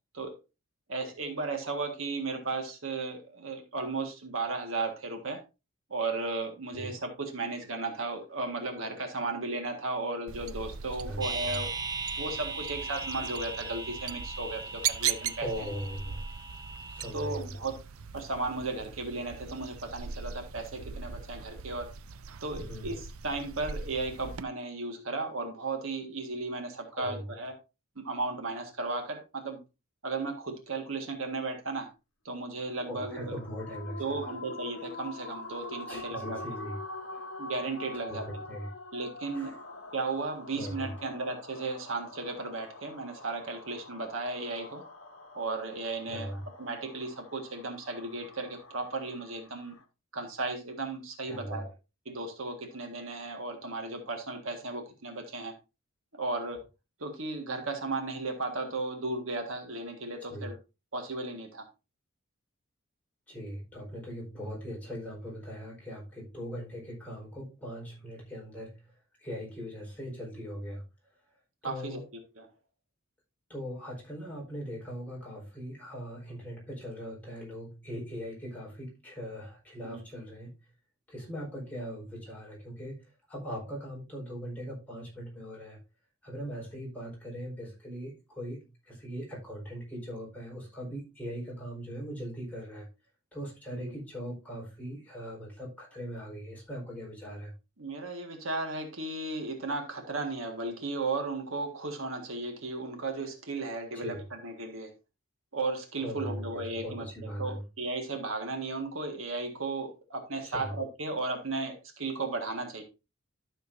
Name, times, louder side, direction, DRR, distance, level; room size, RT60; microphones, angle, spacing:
voice 1, 0.9-5.4 5.9-11.7 12.2-15.7 17.1-17.7 18.1-21.9 22.4-27.6 28.0-29.6 30.0-31.9 32.3-33.4 34.0-36.4 37.4-38.3 38.9-39.6 39.9-44.8 45.4-46.3 46.6-49.8 50.1-51.7 52.1-55.5 56.1-56.6 57.0-60.6 60.9-61.7 71.6-72.0 72.4-72.5 79.8-80.0 93.7-93.9 97.8-104.9 105.5-107.1 107.4-112.8, right 3 dB, 70° right, 4 dB, 1.8 m, -35 dB
sound 1, 10.3-24.4, right 7 dB, 90° right, 0.6 m, -39 dB
voice 2, 11.0-11.6 15.4-16.2 16.9-17.5 22.6-22.9 26.9-27.3 32.9-34.2 35.9-36.8 37.1-37.3 37.9-38.7 39.3-39.6 40.5-41.2 46.1-46.4 51.3-51.6 60.3-60.5 63.3-68.9 69.2-70.8 71.6-72.0 73.5-80.5 81.1-85.8 86.2-92.9 93.3-97.5 103.9-104.2 106.0-107.6 110.5-110.7, equal, 5° left, -4 dB, 4.6 m, -40 dB
sound 2, 11.2-17.1, right 3 dB, 20° right, 0.8 m, -38 dB
sound 3, 32.5-49.8, left 2 dB, 65° left, 1.4 m, -45 dB
12.5 x 6.5 x 2.7 m, 0.28 s
head